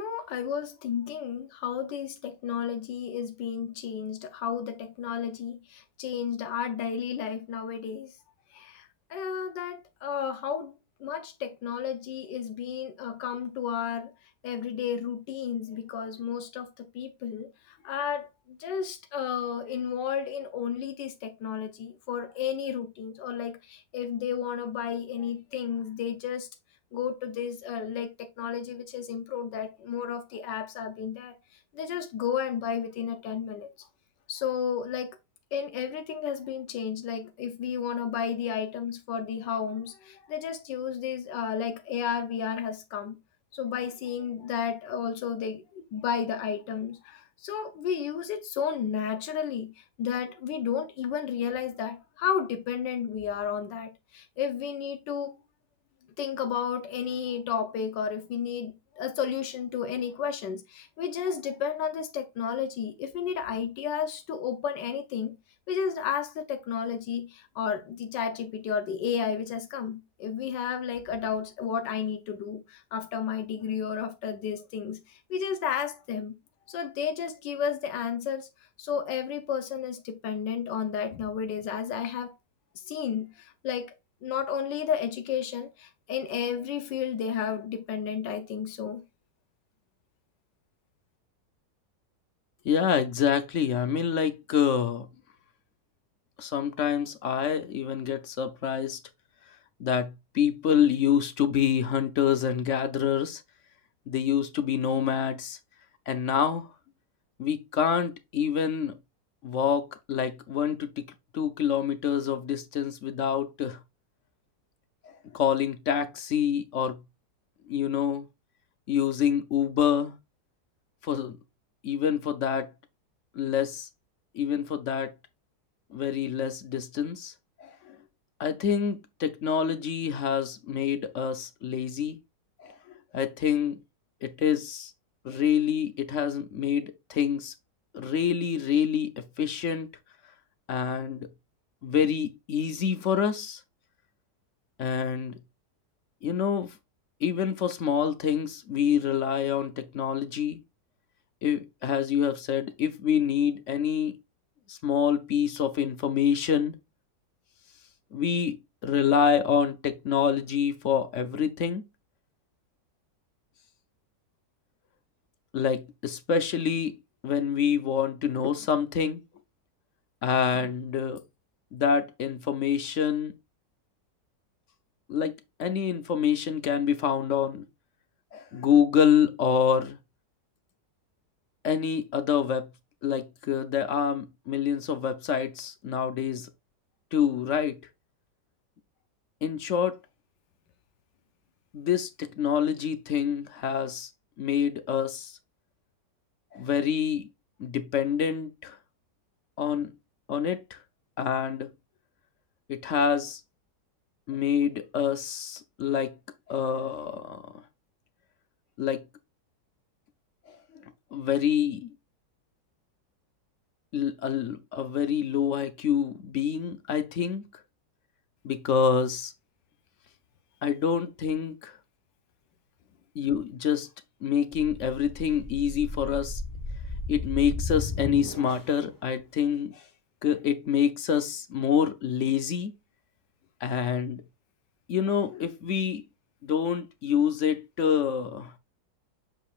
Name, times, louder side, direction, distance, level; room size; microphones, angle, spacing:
voice 1, 0.0-8.1 8.5-10.7 11.0-14.1 14.4-26.5 26.9-31.4 31.7-33.9 34.3-35.2 35.5-43.2 43.5-55.3 56.2-65.3 65.7-76.3 76.7-78.5 78.8-82.3 82.8-83.9 84.2-89.0, left 8 dB, 80° left, 1.4 m, -32 dB
voice 2, 92.6-95.1 96.4-99.0 99.8-103.4 104.1-105.6 106.1-106.7 107.4-109.0 109.4-111.1 111.3-113.8 115.3-117.0 117.7-118.3 118.9-120.1 121.0-121.3 121.8-122.7 123.3-123.9 124.3-125.1 125.9-127.3 127.6-128.0 128.4-132.2 132.6-132.7 133.1-133.8 134.2-134.9 135.2-137.5 137.9-139.9 140.7-141.3 141.8-143.6 144.8-145.4 146.2-146.7 147.2-150.6 151.4-154.1 154.7-156.8 158.1-158.6 158.8-161.8 165.5-166.9 167.2-169.2 170.2-171.2 171.7-173.3 175.1-177.6 178.3-180.0 181.6-182.6 183.0-186.5 187.1-187.8 189.4-190.0 191.7-194.1 194.4-195.4 196.5-197.3 197.6-198.8 199.6-199.9 200.3-200.8 201.2-201.7 202.7-203.4 204.3-206.1 206.5-207.4 208.8-209.0 211.1-211.9 213.9-217.4 218.4-219.3 220.6-221.8 223.2-223.9 224.2-226.4 227.1-229.8 230.2-232.7 233.6-234.2 234.9-236.0 236.4-238.5, left 8 dB, 60° left, 0.8 m, -26 dB
sound 1, 224.5-228.9, left 2 dB, 20° left, 0.5 m, -35 dB
7.6 x 5.1 x 2.4 m
omnidirectional pair, 1.9 m